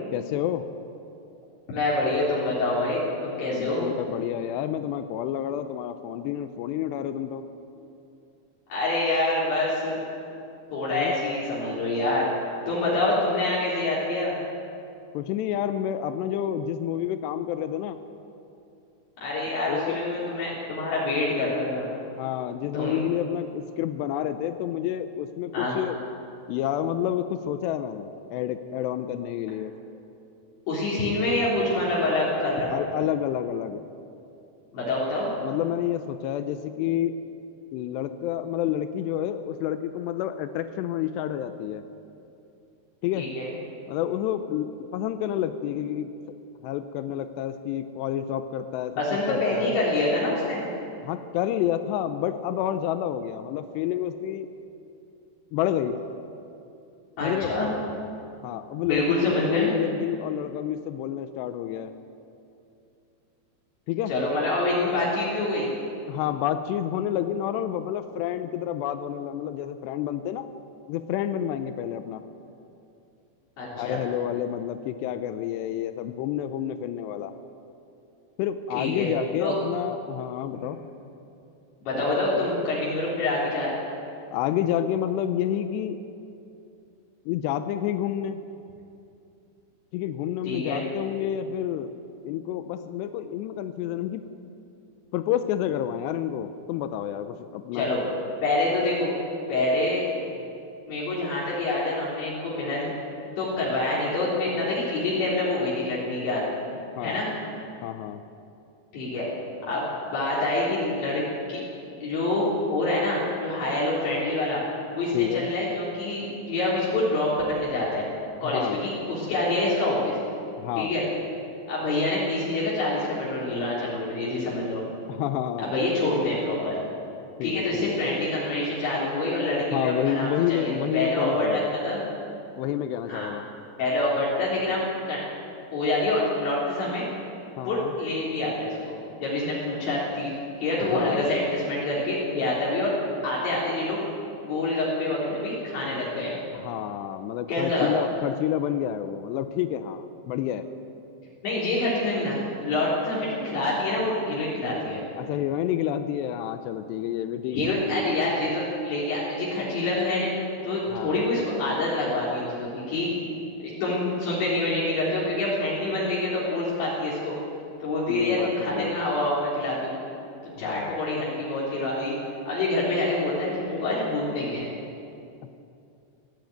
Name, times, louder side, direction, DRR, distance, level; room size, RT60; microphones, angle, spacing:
voice 1, 0.1-0.6 3.5-7.4 10.9-11.1 15.1-18.0 19.7-20.0 22.2-26.0 26.5-29.7 32.7-33.8 35.4-37.2 37.7-41.8 43.0-43.3 43.9-46.1 46.6-48.9 49.3-49.7 51.0-54.5 55.5-56.0 57.2-57.5 58.4-61.9 63.9-64.1 66.1-70.5 70.9-72.2 73.7-77.3 78.4-80.8 81.9-82.6 84.3-86.0 87.3-88.4 89.9-91.9 92.2-94.2 95.1-97.9 107.0-107.2 107.8-108.2 115.1-115.5 118.4-118.8 120.6-120.9 125.1-125.7 127.4-128.0 129.7-131.7 132.6-133.4 137.6-137.9 140.8-141.3 146.5-150.7 155.2-157.7 160.9-161.3 168.1-169.0 170.6-171.0, left 11 dB, 85° left, 9 dB, 2.5 m, -29 dB
voice 2, 1.7-3.9 8.7-10.0 10.7-12.3 12.7-14.4 19.2-21.9 22.7-23.1 25.5-25.8 30.7-32.8 34.7-35.3 43.1-43.5 49.0-50.7 57.2-57.7 58.9-59.7 64.1-65.7 73.6-74.0 78.7-79.1 79.4-79.6 80.5-80.7 81.9-83.7 90.4-90.8 97.7-98.0 98.4-99.1 99.5-100.0 100.9-102.9 103.4-106.4 107.0-107.3 108.9-109.3 109.7-111.2 111.5-111.6 112.0-114.6 114.9-118.1 118.4-120.1 120.8-121.1 121.7-124.8 125.6-126.8 127.4-132.0 133.1-133.3 133.8-134.8 135.1-135.2 135.7-137.1 137.6-140.3 140.6-142.9 143.2-144.0 144.4-146.4 147.5-147.9 151.4-155.0 157.5-160.4 160.6-163.1 163.6-167.4 167.8-170.0 170.6-172.2 172.5-174.7, left 2 dB, 65° left, -8 dB, 5.9 m, -26 dB
18.0 x 17.0 x 9.2 m, 2.6 s
omnidirectional pair, 5.6 m